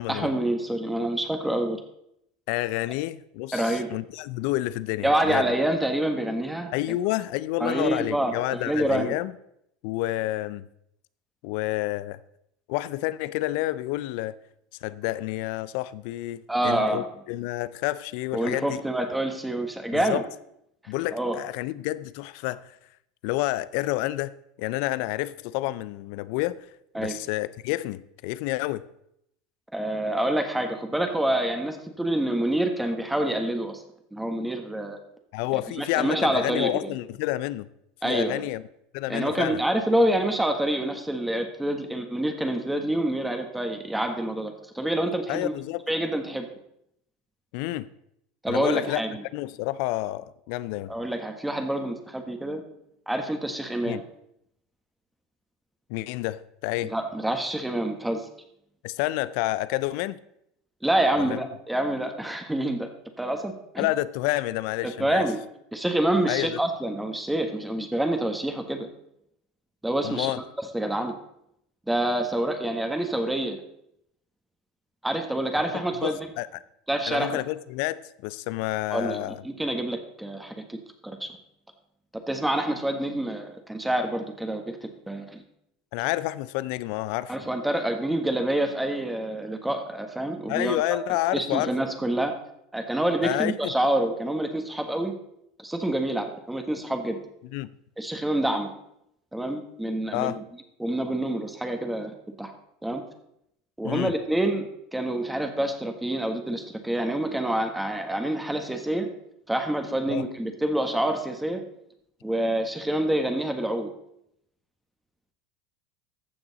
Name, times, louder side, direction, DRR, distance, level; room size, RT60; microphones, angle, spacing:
voice 1, 0.1-1.8 3.5-3.9 5.0-6.7 7.6-8.4 8.7-9.1 16.5-17.0 18.3-20.2 21.1-21.4 26.9-27.1 29.7-33.8 34.1-35.0 35.8-36.9 38.0-38.5 39.1-45.5 45.9-46.5 48.4-49.2 50.9-52.6 53.1-54.0 56.9-58.2 60.8-62.9 63.2-63.9 64.8-65.4 65.7-68.9 69.8-70.4 70.7-71.1 71.9-73.6 75.0-76.2 76.9-77.4 78.9-80.8 81.0-81.4 82.3-85.4 87.3-91.0 91.3-92.4 92.7-95.1 95.6-97.2 98.0-98.7 99.3-100.3 100.8-102.5 102.8-103.0 103.8-109.1 109.5-111.6 112.2-113.9, right 1 dB, 5° right, 5 dB, 1.4 m, -27 dB
voice 2, 2.5-5.5 6.7-9.3 9.8-10.7 11.4-12.2 12.7-14.4 14.8-18.8 19.9-20.2 20.9-22.8 23.2-24.3 24.6-26.7 27.0-28.8 35.3-37.7 38.0-38.6 38.9-39.6 45.3-45.9 47.5-47.9 48.5-49.0 49.3-51.0 53.8-54.0 55.9-56.9 58.8-60.2 61.2-61.4 63.8-65.3 66.3-66.6 70.0-70.4 75.6-75.7 76.0-76.5 77.1-79.4 85.9-87.3 90.5-91.7 93.2-93.7 97.5-97.7 100.1-100.4 103.8-104.1 110.1-110.3, left 17 dB, 65° left, 18 dB, 0.4 m, -29 dB
14.5 x 6.2 x 4.1 m, 0.78 s
hypercardioid pair, 85°, 0 cm